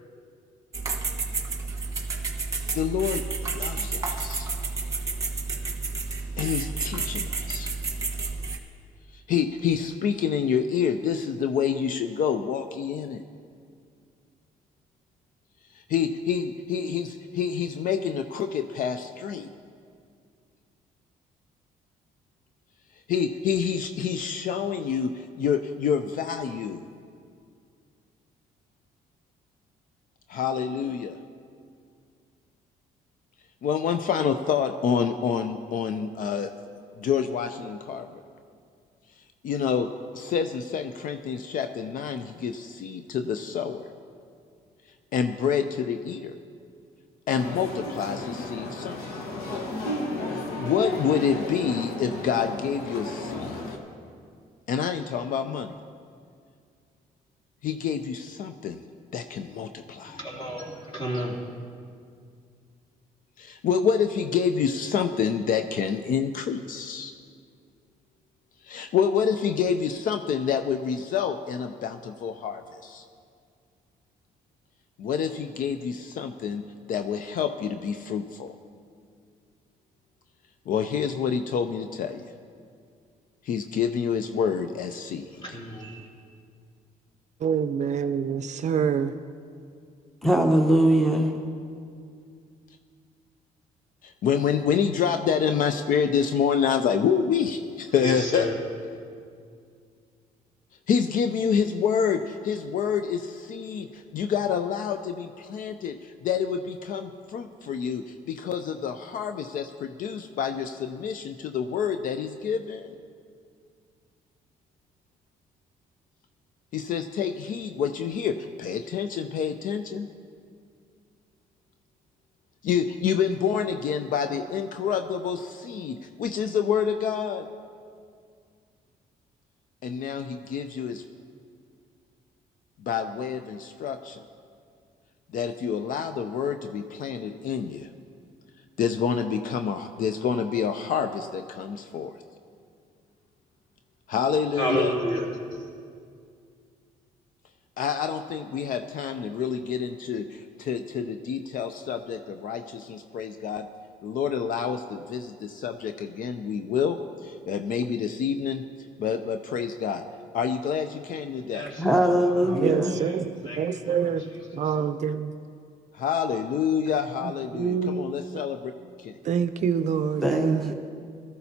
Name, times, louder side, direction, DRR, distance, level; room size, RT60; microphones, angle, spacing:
sound 1, 0.7-8.6, right 4 dB, 20° right, 1.4 m, -30 dB
voice 1, 2.7-4.5 6.4-7.7 9.1-13.2 15.7-19.5 23.1-26.8 30.3-31.2 33.6-36.5 37.0-38.1 39.4-39.9 40.1-43.9 45.1-46.3 47.3-49.0 50.3-53.8 54.7-55.8 57.6-58.8 59.1-60.2 63.4-67.1 68.6-73.0 75.0-76.6 76.9-78.5 80.7-82.2 83.4-85.4 94.0-98.5 100.9-112.9 116.7-120.1 122.6-127.5 129.8-131.0 132.8-134.2 135.3-137.9 138.8-142.1 144.1-144.9 147.8-153.7 154.0-158.6 159.0-160.0 160.3-161.7 165.9-168.7 169.0-169.2, left 7 dB, 65° left, 8 dB, 0.5 m, -28 dB
sound 2, 47.3-53.8, left 2 dB, 85° left, 1.3 m, -33 dB
voice 2, 60.0-61.4 85.3-86.1 98.0-98.5 144.6-145.7 161.5-162.1 162.4-164.1, equal, 35° left, -3 dB, 2.8 m, -32 dB
voice 3, 87.4-89.1 162.5-165.3 167.2-168.4 169.2-170.7, right 7 dB, 50° right, 10 dB, 0.5 m, -27 dB
voice 4, 90.2-91.3 161.8-163.0 170.2-170.7, right 1 dB, ahead, 2 dB, 0.9 m, -21 dB
17.5 x 13.5 x 2.8 m, 2.3 s
cardioid pair, 90°, 15 cm